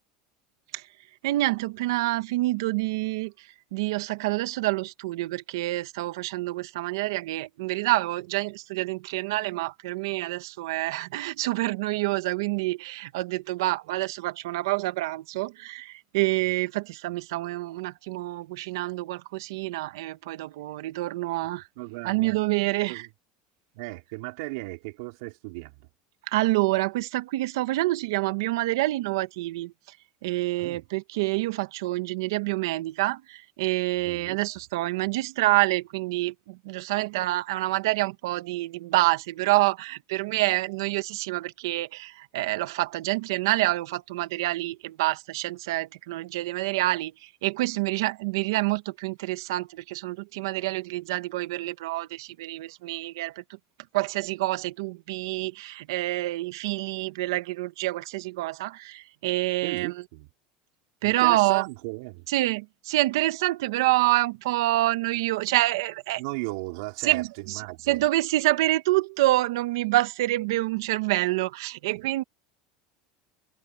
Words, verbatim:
E niente, ho appena finito di, di- Ho staccato adesso dallo studio perché stavo facendo questa materia che in verità avevo già in- studiato in triennale, ma per me adesso è super noiosa, quindi ho detto, bah, adesso faccio una pausa pranzo e infatti sta- mi stavo un attimo cucinando qualcosina e poi dopo ritorno a- al mio Cosa, dovere. cos- eh, che materia è? Che cosa stai studiando? Allora, questa qui che stavo facendo si chiama Biomateriali innovativi, eh, Mm, perché io faccio ingegneria biomedica e adesso bellissimo. sto in magistrale, quindi giustamente è una, è una materia un po' di, di base, però per me è noiosissima perché eh, l'ho fatta già in triennale, avevo fatto materiali e basta, scienza e tecnologia dei materiali, e questo in verica- in verità è molto più interessante perché sono tutti i materiali utilizzati poi per le protesi, per i pacemaker, per tut- per qualsiasi cosa, i tubi, eh, i fili per la chirurgia, qualsiasi cosa. Ehm, Bellissimo. Però Interessante, eh? sì, sì, è interessante, però è un po' noioso. Cioè, eh, eh, Noiosa, se, certo, se immagino. dovessi sapere tutto non mi basterebbe un cervello. E quindi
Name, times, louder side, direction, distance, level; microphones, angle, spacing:
voice 1, 1.2-3.3 3.7-21.6 22.0-23.0 26.3-29.7 30.2-53.4 53.9-59.9 61.0-61.7 62.3-66.2 67.0-67.6 67.9-72.2, right 18 dB, 85° right, 1.3 m, -27 dB
voice 2, 21.8-22.4 22.9-23.1 23.7-25.9 30.6-30.9 34.0-34.4 59.6-60.3 61.0-62.3 66.2-68.0, right 24 dB, 70° right, 4.0 m, -36 dB
supercardioid pair, 150°, 2 cm